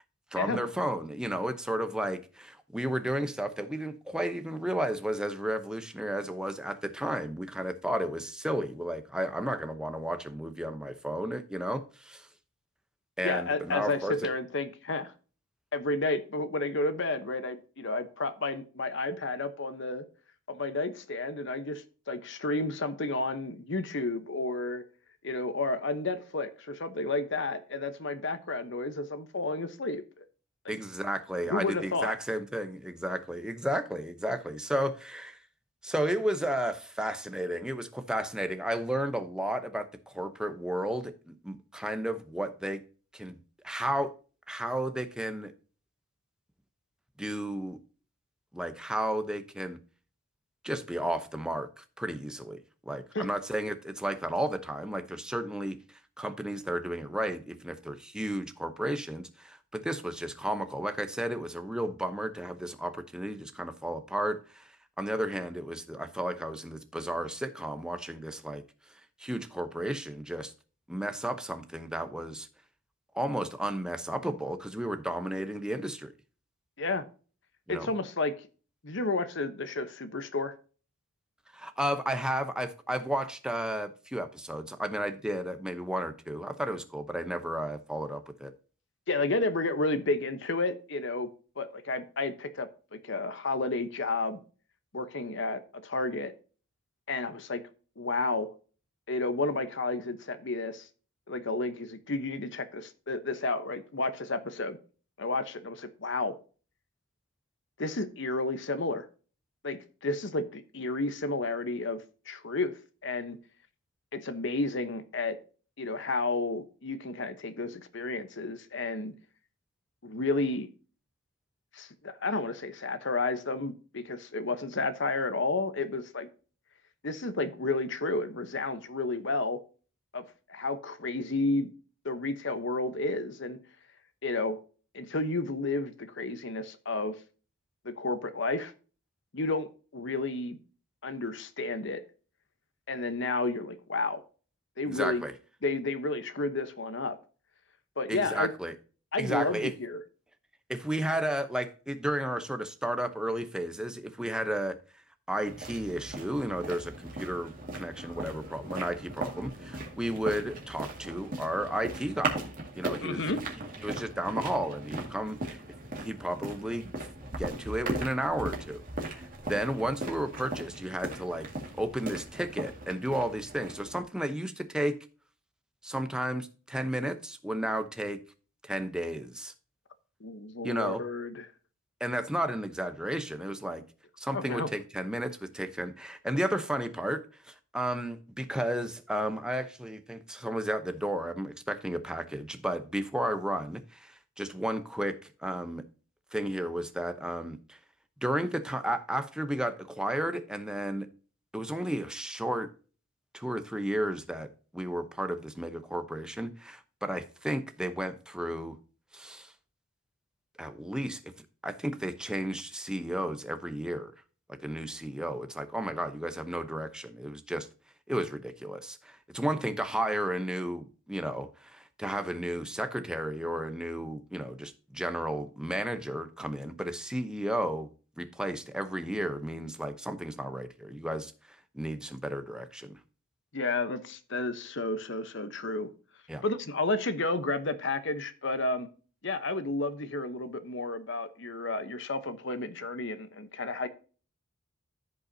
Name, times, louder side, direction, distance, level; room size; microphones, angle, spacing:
voice 1, 0.3-12.3 13.2-14.1 30.7-35.4 35.8-42.8 43.1-43.4 43.6-44.1 44.5-45.5 47.2-47.8 48.5-49.8 50.6-52.6 52.9-55.8 56.2-64.6 65.0-68.6 69.2-70.5 70.9-72.5 73.1-76.1 77.7-77.9 81.5-88.5 144.9-145.3 148.1-148.7 149.2-149.7 150.7-154.8 155.3-162.5 162.7-163.3 163.8-165.6 166.0-166.9 167.4-171.5 171.8-175.0 175.8-178.2 178.6-179.5 180.6-181.0 182.0-183.8 184.2-195.8 196.3-197.8 198.2-201.1 201.5-202.7 203.3-208.8 209.1-209.5 210.6-211.2 211.6-214.1 214.6-217.7 218.1-227.9 228.2-231.3 231.7-233.0 236.3-236.4, right 1 dB, 5° right, 0.8 m, -33 dB
voice 2, 13.2-15.1 15.7-20.0 20.5-24.8 25.2-30.2 30.6-30.8 31.4-32.1 53.1-53.3 76.8-77.1 77.7-78.3 78.8-80.5 89.1-91.3 91.6-94.4 94.9-96.3 97.1-97.6 98.0-98.5 99.1-100.9 101.3-104.8 105.2-106.3 107.8-109.0 109.6-112.7 113.0-113.4 114.1-115.4 115.8-119.1 120.0-120.7 121.7-126.3 127.0-129.6 130.1-131.7 132.0-133.6 134.2-134.6 134.9-137.2 137.8-138.7 139.3-139.7 139.9-140.6 141.0-142.0 142.9-144.2 144.8-145.2 145.6-147.2 148.0-148.5 149.1-150.0 163.0-163.4 180.2-181.5 184.3-184.7 233.5-235.9 236.4-238.9 239.2-243.9, left 2 dB, 60° left, 1.0 m, -31 dB
sound 1, 155.5-174.0, right 2 dB, 40° right, 2.2 m, -38 dB
14.5 x 5.4 x 2.8 m
head